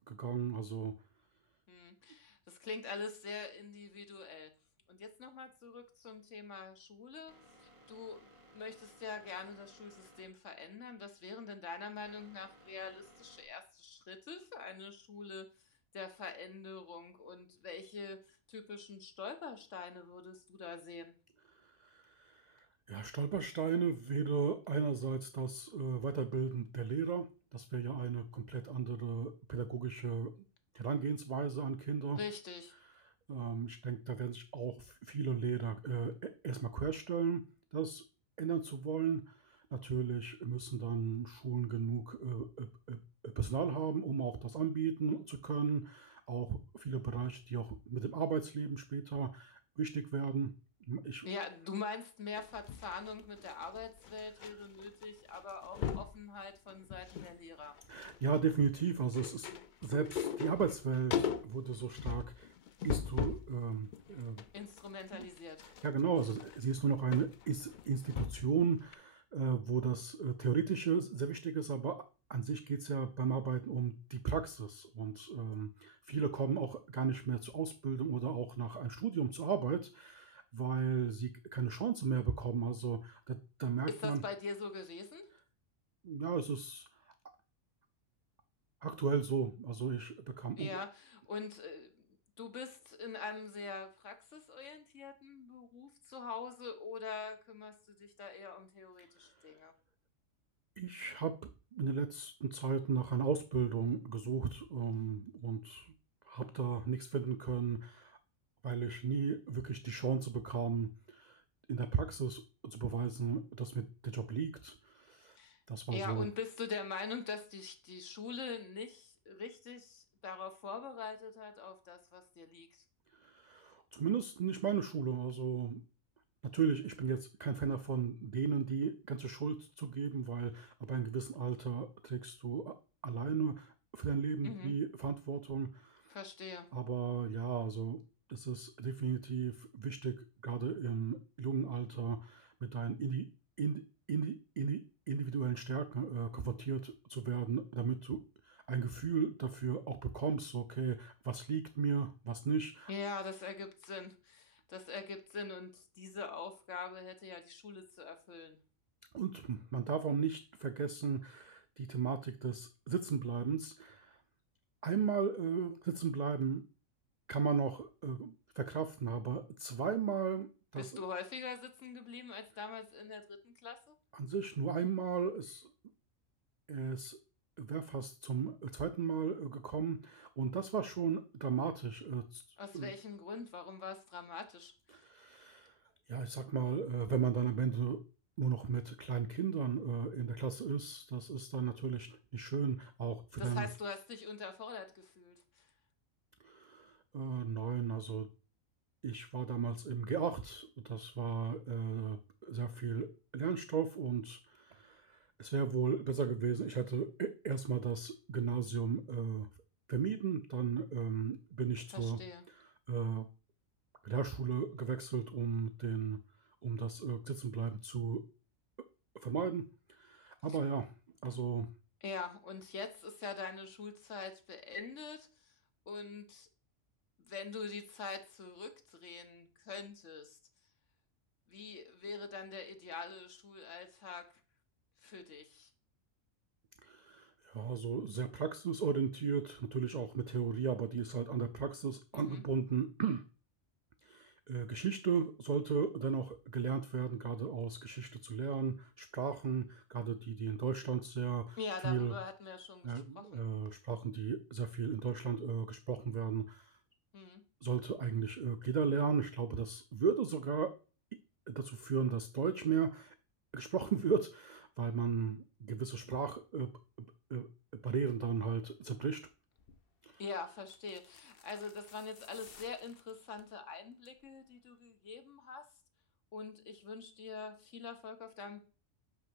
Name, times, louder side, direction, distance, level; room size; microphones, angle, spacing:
voice 1, 0.1-0.9 21.6-27.3 27.5-30.3 30.7-32.2 33.3-37.4 37.7-38.0 38.4-50.5 50.9-51.3 54.4-54.5 57.9-59.5 59.8-62.5 62.8-64.4 65.1-65.3 65.6-72.0 72.3-84.2 86.0-86.9 88.8-90.8 100.8-101.4 101.7-105.9 106.3-108.2 108.6-111.4 111.7-115.4 115.7-116.3 123.2-125.8 126.5-132.8 133.0-136.2 136.7-138.0 138.3-143.3 143.6-148.2 148.4-152.9 159.1-164.2 164.8-166.6 167.3-171.0 174.1-175.7 176.7-177.2 177.6-182.4 182.7-182.9 184.9-185.7 186.1-188.0 188.4-193.7 196.4-198.3 199.0-203.1 203.3-209.5 209.9-212.2 212.9-213.3 214.0-216.2 216.6-218.2 219.2-220.9 221.2-221.7 236.8-243.2 244.0-252.1 252.8-256.7 257.6-260.7 261.5-263.1 263.5-266.7 267.0-267.5 267.8-269.3 270.0-270.2, right 6 dB, 85° right, 0.3 m, -35 dB
voice 2, 1.7-4.5 4.9-7.3 7.6-15.5 15.9-18.2 18.5-21.1 32.2-32.7 51.2-57.7 64.5-65.6 83.9-85.3 90.6-92.0 92.4-99.7 115.4-115.6 115.9-122.8 134.4-134.7 136.1-136.7 152.9-158.6 170.8-173.9 182.6-185.0 193.4-195.7 211.9-212.4 220.5-220.6 222.0-225.3 225.9-226.5 227.2-230.4 231.5-234.3 235.0-235.7 242.1-242.4 251.6-253.4 257.1-257.4 270.2-275.7 276.3-278.6, left 5 dB, 65° left, 1.4 m, -44 dB
sound 1, 7.3-13.4, right 1 dB, 25° right, 1.7 m, -62 dB
sound 2, 52.4-54.5 54.8-55.0 55.3-56.1 56.7-57.3 57.6-63.5 63.9-68.6 68.9-69.0, left 8 dB, 90° left, 0.4 m, -39 dB
sound 3, 269.6-269.8 270.6-273.5 273.9-274.3 274.5-274.6, left 6 dB, 50° left, 0.9 m, -59 dB
5.7 x 5.6 x 6.1 m
omnidirectional pair, 1.4 m